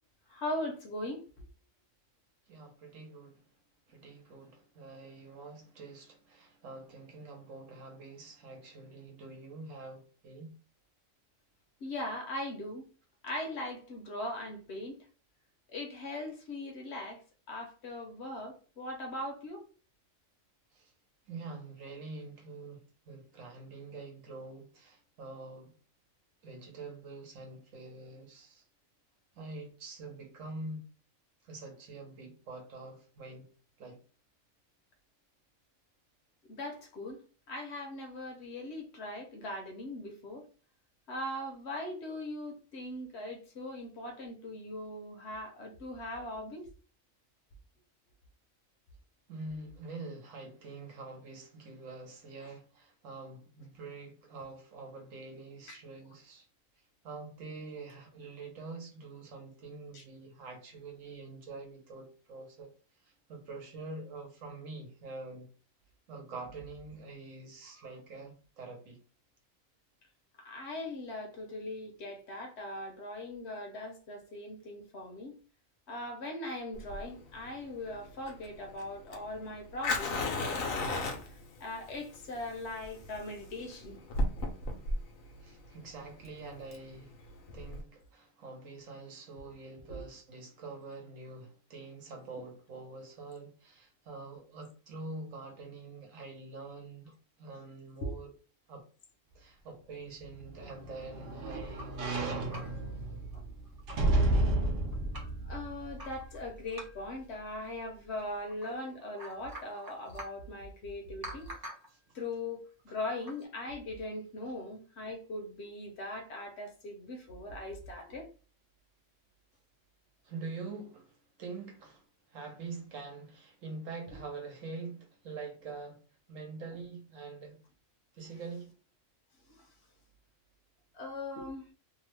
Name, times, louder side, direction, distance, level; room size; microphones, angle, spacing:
voice 1, 0.3-1.2 11.8-12.9 13.2-15.0 15.7-17.2 17.5-19.6 36.5-37.2 37.5-40.5 41.1-46.7 52.4-52.5 55.7-55.8 59.9-60.0 70.4-75.3 75.9-81.1 81.6-84.0 89.9-90.0 98.0-98.1 103.3-103.4 105.5-111.5 112.1-118.3 129.5-129.7 130.9-131.7, left 1 dB, 60° left, 0.9 m, -40 dB
voice 2, 2.5-3.4 3.9-10.5 20.7-20.9 21.3-25.7 26.4-28.6 29.3-30.9 31.4-33.5 33.8-34.0 49.3-56.4 57.0-62.7 63.3-65.5 66.1-69.0 85.4-87.2 87.5-97.1 97.4-98.3 98.7-98.8 99.3-102.5 111.9-112.0 112.9-113.0 114.4-114.5 120.2-122.0 122.3-126.0 126.3-127.6 128.1-128.7, right 3 dB, 75° right, 1.2 m, -45 dB
Fire, 76.7-87.8, left 2 dB, 85° left, 1.1 m, -36 dB
sound 1, 100.2-106.6 107.0-107.1, right 2 dB, 60° right, 0.7 m, -32 dB
sound 2, 100.7-102.1 102.4-102.9 103.3-103.4 103.7-104.2 104.6-105.4 106.0-107.2 108.2-108.7 109.0-110.5 111.2-112.0 113.1-113.4, equal, 30° right, 0.4 m, -48 dB
2.9 x 2.1 x 3.1 m
omnidirectional pair, 1.4 m